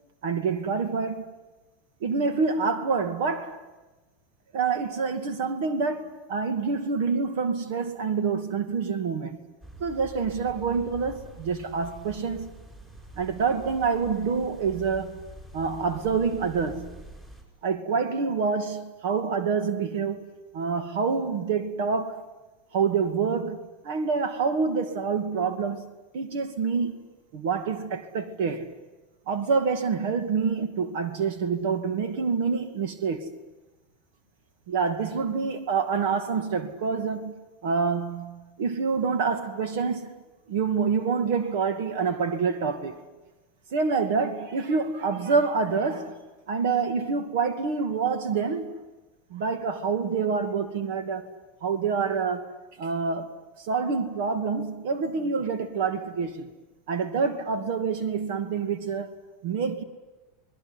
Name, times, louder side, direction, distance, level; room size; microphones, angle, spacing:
voice 1, 0.2-1.3 2.0-3.6 4.5-9.4 9.8-12.5 13.2-15.3 15.5-17.0 17.6-20.2 20.5-22.3 22.7-25.9 26.1-27.1 27.3-28.7 29.3-33.3 34.7-40.1 40.5-43.0 43.7-48.8 49.3-51.3 51.6-52.5 52.8-56.5 56.9-59.1 59.4-59.8, right 5 dB, 70° right, 2.4 m, -27 dB
sound 1, 9.6-17.4, right 1 dB, 20° right, 7.0 m, -46 dB
28.5 x 20.5 x 9.9 m
supercardioid pair, 145°, 0 cm